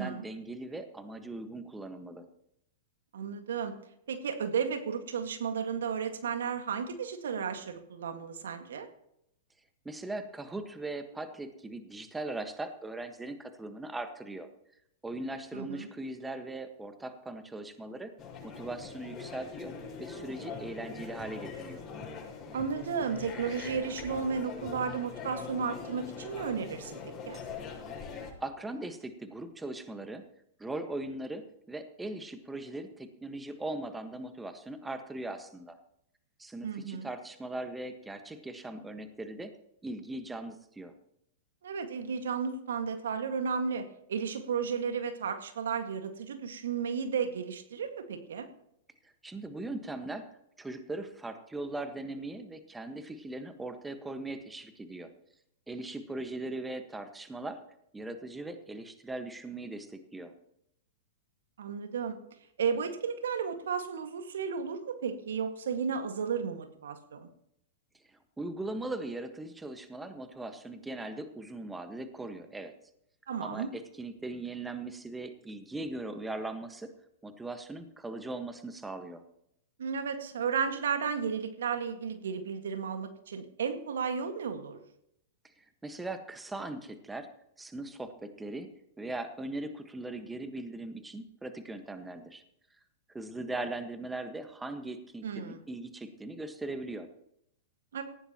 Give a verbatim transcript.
Hımm. Dengeli ve amaca uygun kullanılmalı. Anladım. Peki ödev ve grup çalışmalarında öğretmenler hangi dijital araçları kullanmalı sence? Mesela Kahoot ve Padlet gibi dijital araçlar öğrencilerin katılımını artırıyor. Hı Oyunlaştırılmış hı. quizler ve ortak pano çalışmaları motivasyonu yükseltiyor ve süreci eğlenceli hale getiriyor. Anladım. Teknolojiye erişim olmayan okullarda motivasyonu arttırmak için ne önerirsin peki? Akran destekli grup çalışmaları, rol oyunları ve el işi projeleri teknoloji olmadan da motivasyonu artırıyor aslında. Hı Sınıf içi hı. tartışmalar ve gerçek yaşam örnekleri de ilgiyi canlı tutuyor. Evet, ilgiyi canlı tutan detaylar önemli. El işi projeleri ve tartışmalar yaratıcı düşünmeyi de geliştirir mi peki? Şimdi bu yöntemler çocukları farklı yollar denemeye ve kendi fikirlerini ortaya koymaya teşvik ediyor. El işi projeleri ve tartışmalar yaratıcı ve eleştirel düşünmeyi destekliyor. Anladım. Eee, bu etkinliklerle motivasyon uzun süreli olur mu peki yoksa yine azalır mı motivasyon? Uygulamalı ve yaratıcı çalışmalar motivasyonu genelde uzun vadede koruyor, evet. Ama Tamam. etkinliklerin yenilenmesi ve ilgiye göre uyarlanması motivasyonun kalıcı olmasını sağlıyor. Hımm, evet, öğrencilerden yeniliklerle ilgili geri bildirim almak için en kolay yol ne olur? Mesela kısa anketler, sınıf sohbetleri veya öneri kutuları geri bildirim için pratik yöntemlerdir. Hızlı değerlendirmeler de hangi etkinliklerin Hımm. ilgi çektiğini gösterebiliyor. Evet.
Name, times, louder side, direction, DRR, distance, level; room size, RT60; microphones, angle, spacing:
voice 1, 0.0-2.2 9.8-14.5 15.0-18.1 18.4-19.7 20.0-21.8 28.4-30.2 30.6-35.8 36.4-39.5 39.8-40.9 49.0-50.3 50.6-55.1 55.7-57.6 57.9-60.3 68.1-72.7 73.4-76.9 77.2-79.2 85.6-87.3 87.6-88.7 89.0-92.4 93.1-97.1, right 2 dB, 10° right, 8 dB, 1.4 m, -39 dB
voice 2, 3.1-3.8 4.1-8.9 15.5-15.9 22.5-27.4 36.6-37.1 41.6-48.5 61.6-62.2 62.6-67.3 73.3-73.7 79.8-84.8 95.2-95.6 97.9-98.0, right 6 dB, 70° right, 6 dB, 1.8 m, -33 dB
sound 1, 18.2-28.3, left 5 dB, 25° left, 6.6 m, -42 dB
18.5 x 15.0 x 3.0 m, 0.76 s
hypercardioid pair, 105°, 0 cm